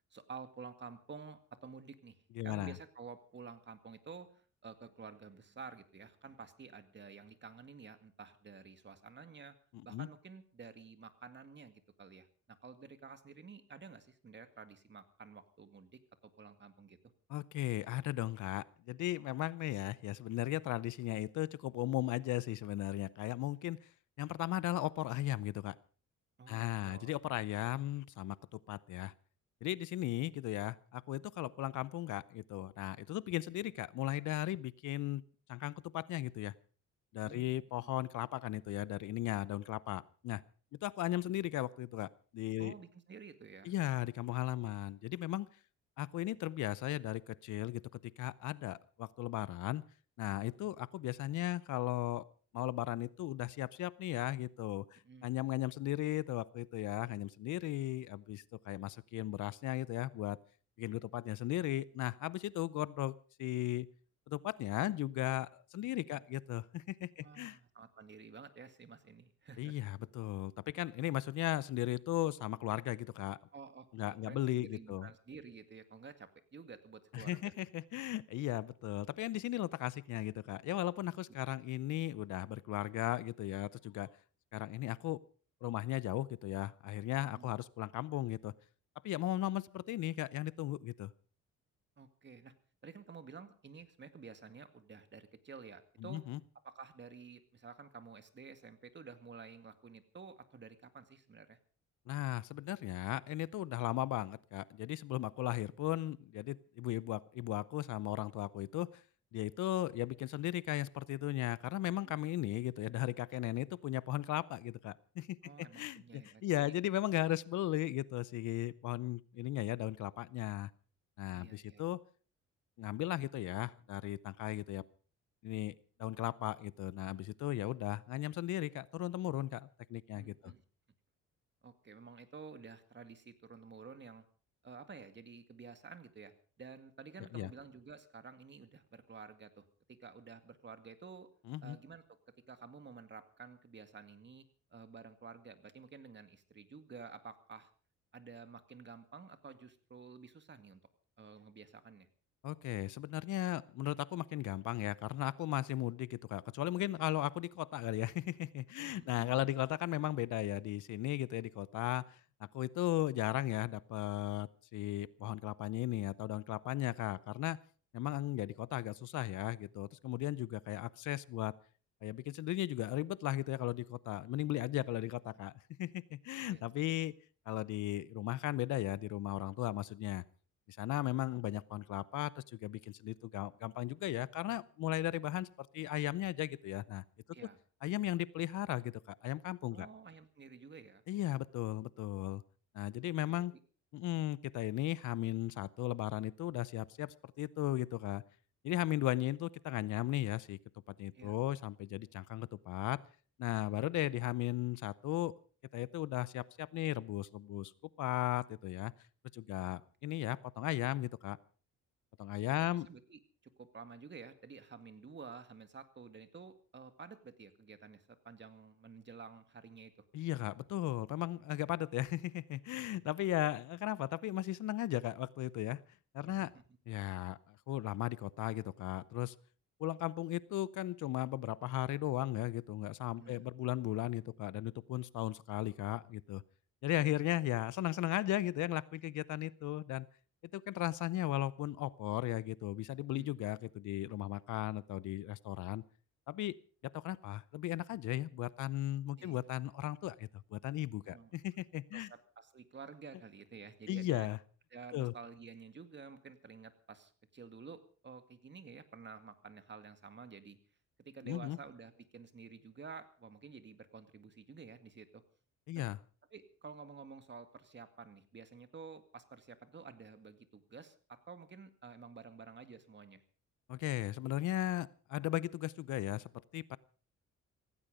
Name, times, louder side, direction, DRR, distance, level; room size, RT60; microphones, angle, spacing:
voice 1, 0.1-9.6 9.8-16.0 16.4-17.0 26.4-27.1 37.2-37.9 42.6-43.8 44.5-44.8 55.0-55.4 66.1-66.2 67.2-69.7 73.5-77.5 87.3-87.5 92.0-92.5 92.8-96.2 96.6-101.6 112.0-112.3 115.4-116.7 121.3-121.9 130.1-130.6 131.6-134.3 134.6-141.3 141.6-142.2 142.5-144.4 144.7-147.7 148.1-150.8 151.2-152.1 158.8-159.3 174.8-175.0 176.4-176.6 187.3-187.6 189.7-191.0 193.3-193.4 194.1-194.2 201.1-201.3 209.5-209.8 212.5-213.2 213.6-219.9 222.9-223.0 226.2-226.6 233.2-233.4 236.9-237.2 243.1-243.3 249.2-249.4 251.1-251.3 251.9-254.3 254.7-260.6 261.0-265.2 265.7-265.8 266.3-273.2, right 5 dB, 35° right, 10 dB, 2.1 m, -52 dB
voice 2, 2.4-2.8 9.9-10.1 17.3-23.8 24.2-25.8 26.5-29.1 29.6-35.2 35.5-36.5 37.1-40.4 40.8-42.7 43.6-45.5 46.0-49.8 50.2-52.2 52.5-60.4 60.8-63.9 64.3-67.6 69.6-73.4 73.9-75.1 77.1-84.1 84.5-85.2 85.6-88.5 89.0-91.1 96.0-96.4 102.1-108.9 109.3-120.7 121.2-122.0 122.8-124.8 125.4-125.7 126.0-130.5 137.3-137.5 141.5-141.8 152.4-167.6 167.9-171.6 172.0-175.5 175.8-177.1 177.5-180.2 180.7-187.0 187.8-189.9 191.1-192.4 192.7-193.5 193.9-198.2 198.6-200.6 200.9-203.0 203.4-205.3 205.7-207.7 208.0-208.9 209.3-211.4 212.2-212.9 220.1-225.8 226.1-226.5 226.9-229.3 229.8-236.4 236.8-240.1 240.5-245.8 246.3-246.6 246.8-252.1 253.9-254.4 254.9-255.1 261.2-261.6 265.7-266.0 273.7-276.8, left 15 dB, 80° left, 21 dB, 0.7 m, -36 dB
16.5 x 16.0 x 5.1 m, 0.40 s
cardioid pair, 90°, 30 cm